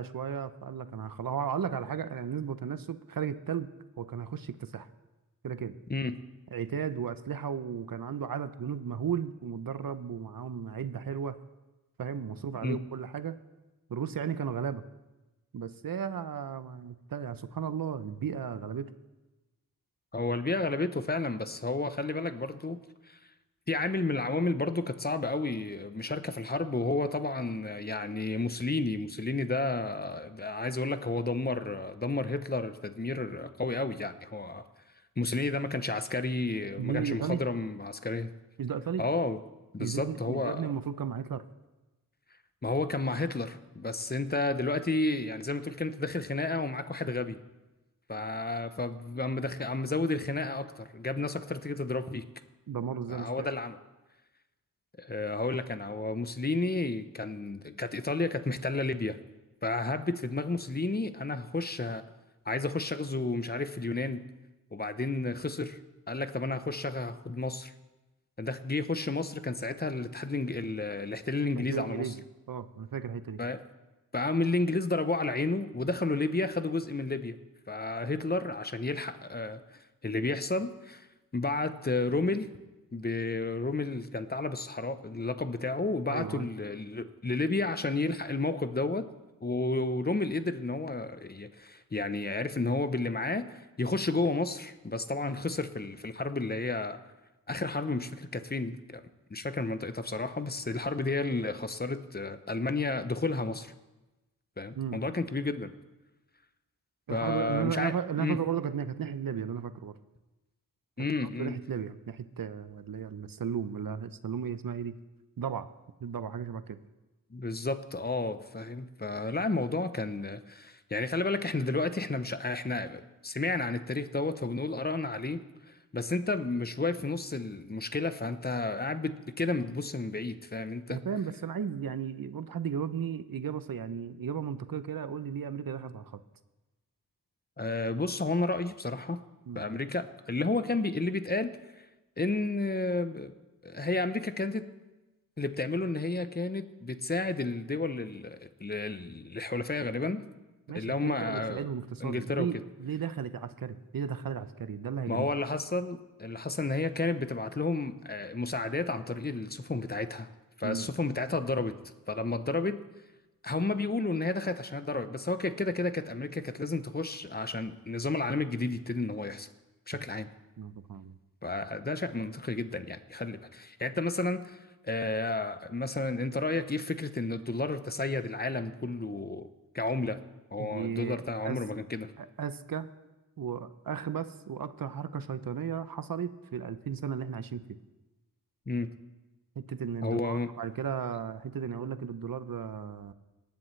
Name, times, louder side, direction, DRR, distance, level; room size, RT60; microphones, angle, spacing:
voice 1, 0.0-3.7 4.0-4.9 5.4-5.7 6.5-11.4 12.0-13.4 13.9-14.8 15.5-18.9 36.8-37.4 38.6-39.0 39.8-41.4 51.2-51.3 52.7-53.5 71.6-73.4 86.1-86.5 104.8-105.0 107.1-109.9 111.4-114.9 115.4-115.7 116.0-116.8 130.9-136.2 139.5-139.6 150.7-155.3 160.6-160.9 170.6-171.1 180.6-181.6 182.2-182.9 183.4-187.6 189.6-193.1, right 8 dB, 65° right, 13 dB, 0.7 m, -35 dB
voice 2, 5.9-6.2 12.6-12.8 20.1-22.8 23.1-23.2 23.7-34.6 35.2-38.3 39.0-39.4 39.7-40.7 42.6-47.4 48.1-52.2 53.1-53.8 55.0-59.2 59.6-62.0 62.5-64.2 64.7-65.8 66.1-67.7 68.4-72.1 73.4-73.6 74.1-77.4 77.7-79.6 80.0-81.1 81.3-82.5 82.9-89.1 89.4-97.0 97.5-99.0 99.3-103.7 104.6-105.7 107.1-108.4 111.0-111.6 117.3-131.0 137.6-139.2 139.5-141.5 142.2-143.3 143.6-144.7 145.4-150.2 150.7-151.7 152.0-152.5 155.1-160.3 160.6-161.8 162.1-162.8 163.4-169.5 169.9-170.3 171.4-179.5 179.7-180.2 180.5-182.1 188.7-188.9 190.0-190.5, left 3 dB, 25° left, 11 dB, 0.7 m, -32 dB
19.0 x 10.5 x 3.2 m, 1.1 s
cardioid pair, 50°, 36 cm